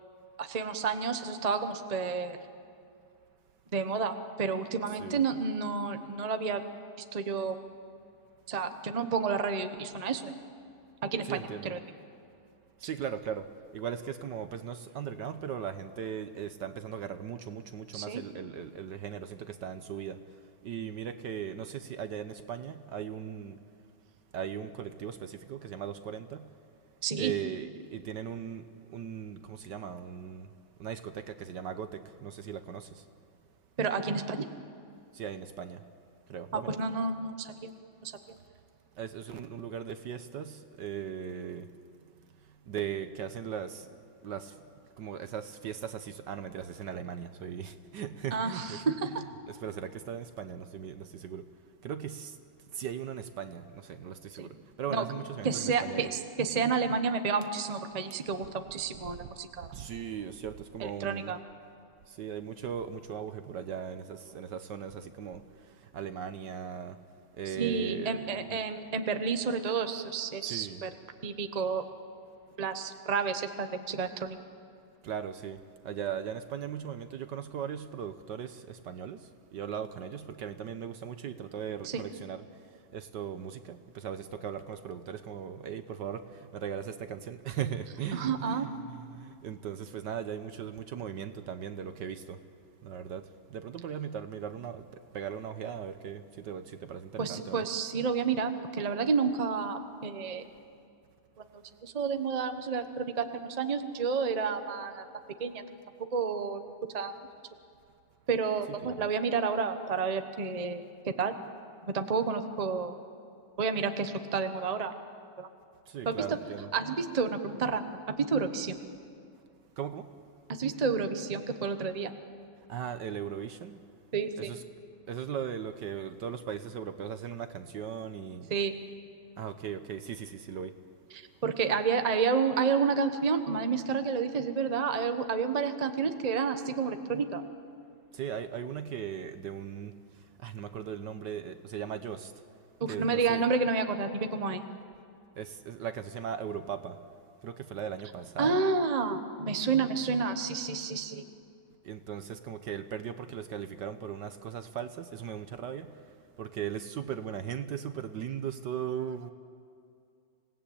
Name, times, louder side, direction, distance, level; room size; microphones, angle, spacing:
voice 1, 0.4-2.4 3.7-6.6 7.1-7.6 8.5-10.3 11.0-11.8 17.9-18.2 27.0-27.3 33.8-34.5 36.7-37.7 38.0-38.1 48.3-49.1 54.4-54.5 54.9-55.1 55.4-59.7 60.8-61.4 67.6-70.9 71.2-71.8 72.6-74.4 81.8-82.0 88.1-88.7 97.2-100.4 101.8-105.1 105.4-105.6 106.1-106.6 106.9-107.1 108.3-110.8 111.2-111.3 111.9-113.0 113.6-114.9 115.4-115.5 116.0-116.1 116.7-117.9 118.2-118.8 120.5-122.1 124.1-124.5 128.5-128.7 131.1-137.4 142.8-144.6 148.4-151.2, right 5 dB, 30° right, 0.7 m, -30 dB
voice 2, 11.2-11.7 12.8-13.5 13.7-20.2 20.6-23.6 24.3-26.5 27.2-30.5 30.8-33.0 35.1-35.8 36.3-36.8 39.0-41.7 42.7-43.9 44.2-44.5 45.0-48.8 49.1-51.5 51.8-52.4 52.7-56.2 59.2-59.3 59.7-61.3 62.1-65.4 65.9-67.0 67.4-68.6 70.4-70.9 75.0-82.4 82.9-92.4 92.8-93.2 93.5-94.9 95.1-97.7 108.8-109.1 115.9-116.7 119.8-120.1 122.7-123.8 124.4-124.6 125.1-128.5 129.4-130.7 138.1-139.9 140.4-142.3 142.9-143.5 145.4-147.0 147.4-148.6 151.8-155.9 156.4-159.3, right 8 dB, 65° right, 1.3 m, -38 dB
27.0 x 18.0 x 8.6 m
omnidirectional pair, 2.3 m